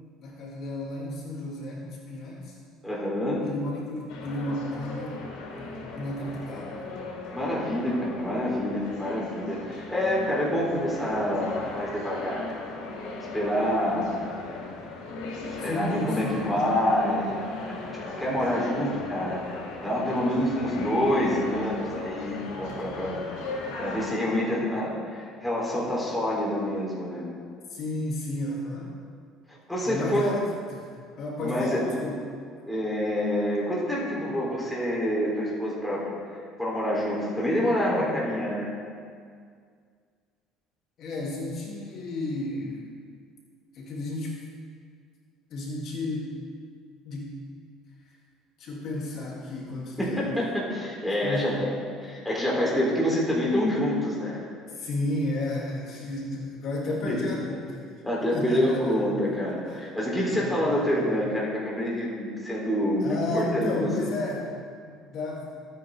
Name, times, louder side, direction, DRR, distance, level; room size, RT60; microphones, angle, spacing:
voice 1, 0.2-2.6 3.4-5.2 5.6-6.9 15.6-16.5 27.7-28.9 29.8-30.9 31.2-32.2 41.0-42.8 43.7-44.3 45.5-46.4 47.0-47.4 48.6-50.3 51.1-51.6 54.7-58.0 58.3-59.2 59.5-59.8 60.3-61.0 63.0-64.5 65.1-65.5, left 2 dB, 55° left, -4 dB, 3.4 m, -33 dB
voice 2, 2.8-3.4 7.3-12.6 13.3-14.2 15.6-19.4 19.8-23.3 23.8-27.2 29.7-30.3 31.4-31.9 32.7-36.1 36.6-38.7 50.0-51.7 52.0-54.4 57.1-57.3 58.0-63.9, equal, 5° left, -5 dB, 4.1 m, -27 dB
sound 1, 4.1-24.1, left 2 dB, 85° left, 4.2 m, -37 dB
25.0 x 9.6 x 3.9 m, 2.1 s
cardioid pair, 130°, 0 cm